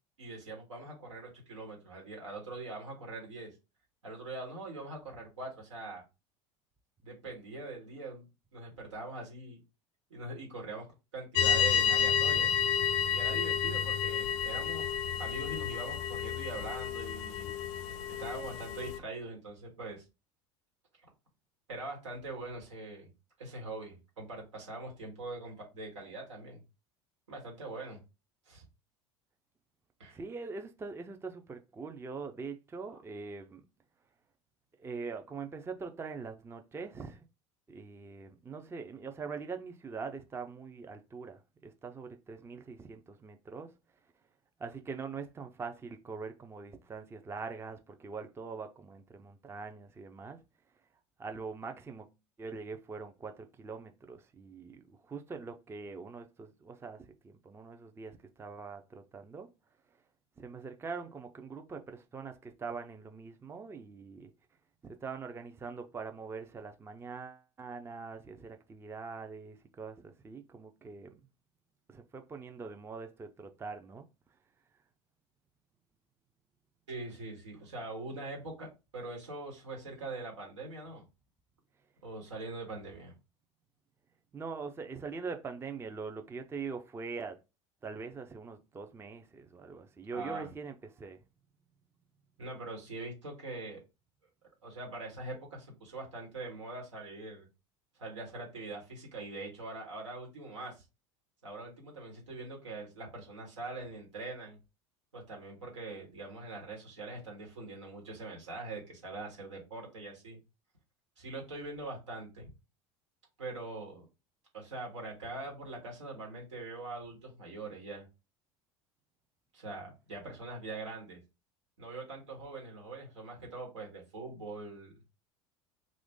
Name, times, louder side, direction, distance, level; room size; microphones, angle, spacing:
voice 1, 0.2-3.5 4.0-6.0 7.0-8.3 8.5-9.6 10.1-10.9 11.1-12.5 13.1-17.5 18.1-20.0 21.7-23.1 23.4-26.6 27.3-28.0 28.5-28.6 30.0-30.2 76.9-78.7 78.9-81.0 82.0-83.1 90.1-90.5 92.4-93.8 94.6-97.5 98.0-100.8 101.4-104.6 105.1-110.4 111.2-112.5 113.4-114.0 114.5-118.1 119.5-121.2 121.8-124.9, right 2 dB, 85° right, 1.5 m, -43 dB
sound 1, 11.3-19.0, left 8 dB, 65° left, 0.4 m, -30 dB
voice 2, 30.1-33.6 34.8-37.2 37.7-43.7 44.6-50.4 51.2-52.1 52.4-59.5 60.4-64.3 64.8-71.2 71.9-74.1 84.3-87.4 87.8-91.2, right 5 dB, 15° right, 0.5 m, -43 dB
2.9 x 2.5 x 3.6 m
hypercardioid pair, 80°, 15 cm